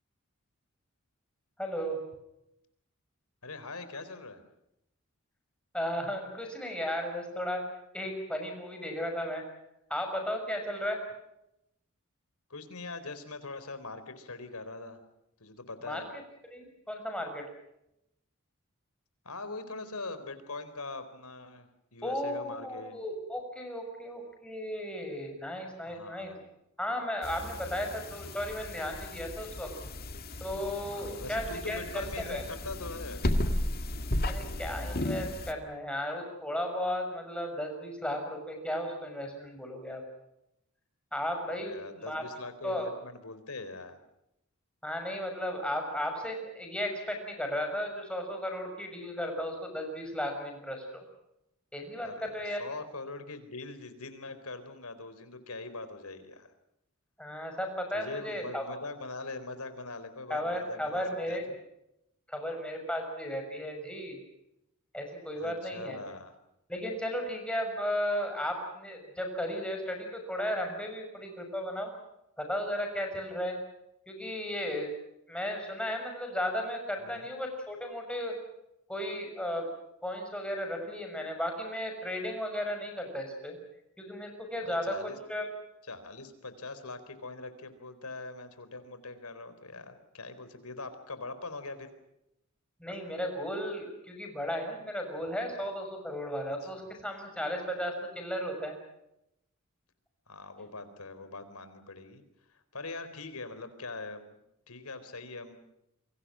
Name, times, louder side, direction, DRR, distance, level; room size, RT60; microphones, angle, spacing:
voice 1, 1.6-2.0 5.7-7.6 7.9-9.4 9.9-11.0 15.8-16.0 16.5-17.4 22.0-26.3 26.8-29.7 30.4-32.4 34.2-40.0 41.1-42.2 42.6-42.9 44.8-51.0 51.7-52.6 57.2-58.6 60.3-61.4 62.3-64.2 64.9-66.0 66.7-71.9 72.4-73.6 74.1-74.9 75.3-78.3 78.9-79.7 80.0-83.6 84.0-85.5 92.8-98.8, equal, 5° left, 3 dB, 6.4 m, -35 dB
voice 2, 3.4-4.4 12.5-15.0 15.4-16.0 19.2-23.0 25.8-26.5 30.9-33.2 41.6-44.0 52.0-56.5 57.9-61.6 65.4-66.3 77.0-77.3 84.6-85.2 85.9-91.9 96.6-96.9 100.3-102.2 102.5-104.2 104.7-105.6, left 3 dB, 85° left, 11 dB, 4.0 m, -42 dB
sound 1, 27.2-35.5, left 1 dB, 45° left, 2.1 m, -35 dB
28.5 x 24.5 x 6.2 m, 0.83 s
head